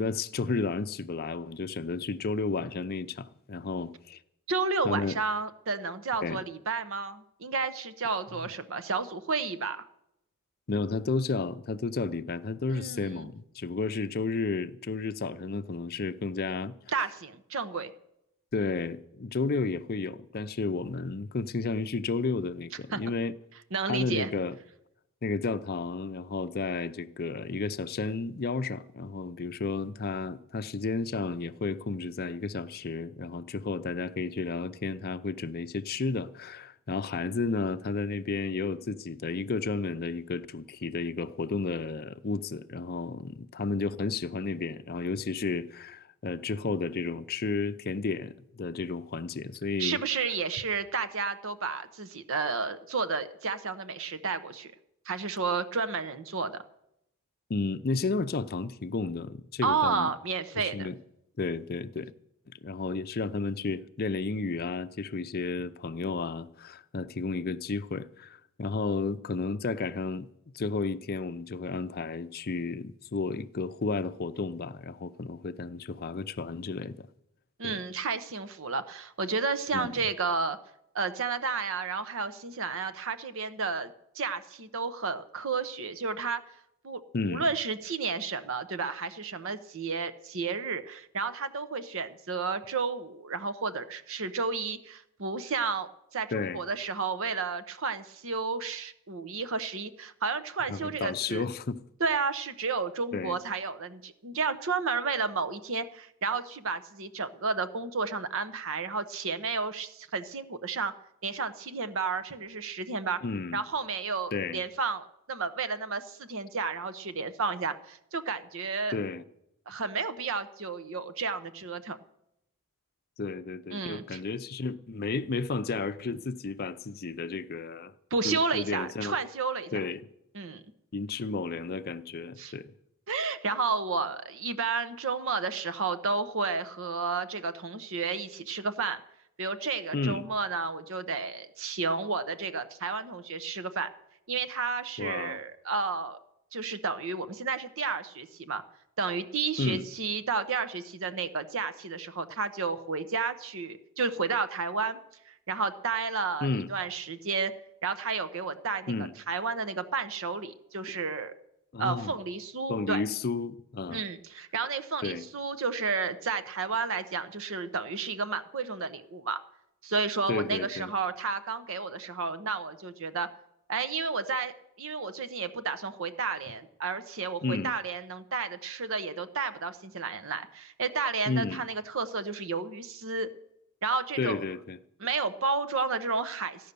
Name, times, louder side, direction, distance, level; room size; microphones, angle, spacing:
voice 1, 0.0-4.2 4.8-5.2 6.2-6.4 8.3-8.5 10.7-16.7 18.5-23.3 23.9-24.6 25.2-50.0 57.5-60.1 60.5-61.0 61.4-62.1 62.5-70.3 70.5-77.1 77.6-77.8 79.7-79.9 87.1-87.4 96.3-96.6 100.7-101.8 103.1-103.4 113.2-113.6 114.3-114.6 118.9-119.2 123.2-127.9 128.2-129.2 129.7-130.0 130.9-132.7 139.9-140.3 145.0-145.4 149.6-149.9 156.4-156.7 158.9-159.1 161.7-162.2 162.7-164.0 165.0-165.2 170.3-170.9 177.4-177.7 181.3-181.6 184.2-184.8, left 4 dB, 45° left, 0.6 m, -32 dB
voice 2, 4.5-9.8 12.7-13.3 16.9-17.9 22.9-23.0 23.7-24.3 49.8-54.7 55.1-56.5 59.6-60.9 77.6-80.6 80.9-86.4 86.8-101.4 102.0-110.9 111.2-113.2 113.5-119.0 119.7-122.0 123.7-124.2 128.1-129.8 130.3-130.6 132.4-132.5 133.1-139.0 139.4-143.9 144.3-146.2 146.5-148.6 149.0-155.0 155.3-157.5 157.8-158.9 159.3-161.3 161.8-163.0 163.9-169.4 169.8-173.3 173.7-183.3 183.8-184.4 185.0-186.7, right 4 dB, 60° right, 0.9 m, -32 dB
14.5 x 10.0 x 6.8 m
head